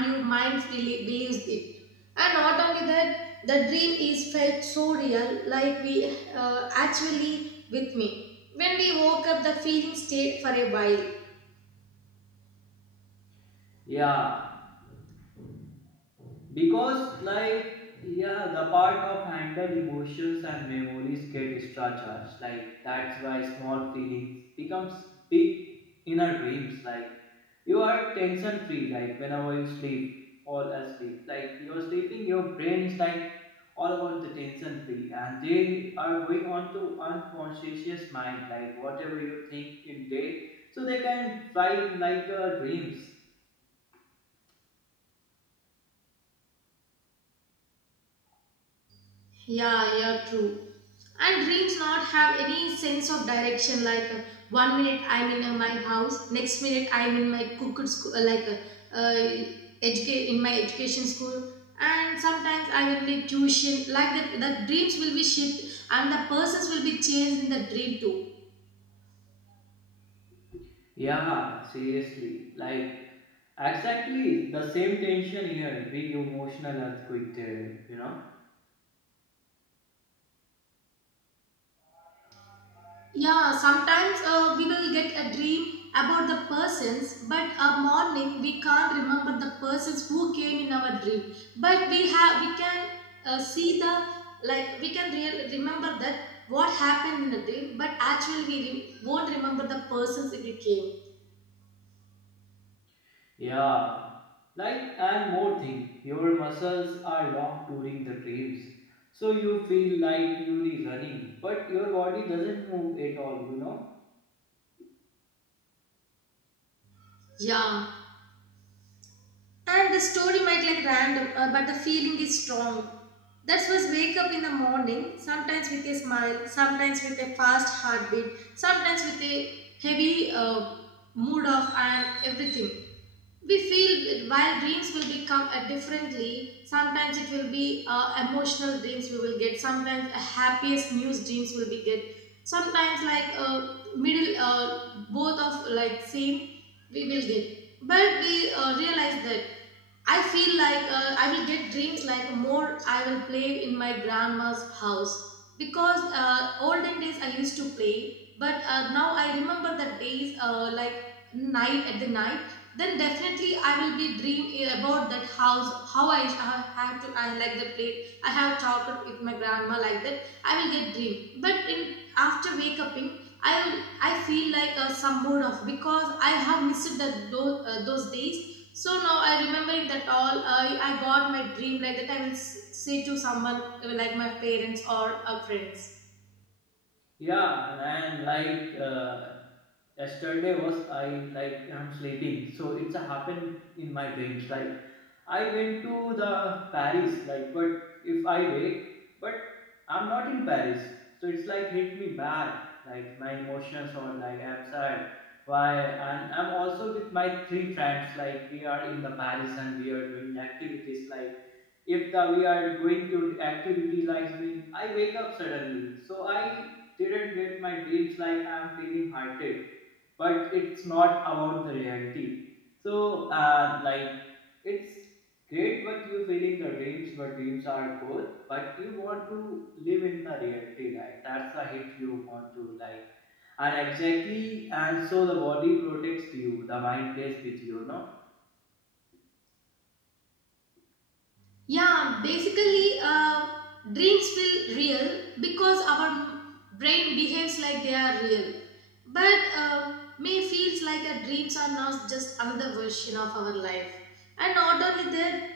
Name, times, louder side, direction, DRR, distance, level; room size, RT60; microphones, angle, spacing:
voice 1, 0.0-1.6 2.2-3.1 3.4-7.4 7.7-8.1 8.5-11.1 49.5-50.5 51.2-59.5 59.8-61.4 61.8-68.2 82.4-82.5 83.1-85.7 85.9-92.9 93.2-94.1 94.4-96.2 96.5-100.9 117.4-117.8 119.7-122.8 123.4-129.5 129.8-130.7 131.1-132.7 133.4-142.0 142.5-146.4 146.9-147.4 147.8-149.4 150.0-155.2 155.6-158.1 158.4-160.9 161.3-162.4 162.7-173.1 173.4-185.9 241.7-243.5 243.8-246.3 246.7-248.5 249.1-249.9 250.2-253.9 254.4-255.4, right 4 dB, 40° right, 3 dB, 0.9 m, -27 dB
voice 2, 13.9-14.5 14.8-15.7 16.2-25.0 25.3-25.7 26.1-27.1 27.7-30.1 30.5-33.3 33.8-40.4 40.7-43.1 70.5-70.6 71.0-73.1 73.6-78.2 81.9-82.1 82.8-83.1 103.4-104.1 104.6-108.8 109.1-113.9 187.2-189.4 190.0-198.8 199.2-199.5 199.9-201.0 201.2-205.0 205.5-211.3 211.9-216.7 217.0-219.6 220.2-222.4 222.8-224.2 224.6-224.9 225.5-233.0 233.4-238.1, left 1 dB, 15° left, -5 dB, 1.7 m, -30 dB
11.5 x 3.9 x 3.2 m, 0.92 s
wide cardioid pair, 155°, 35 cm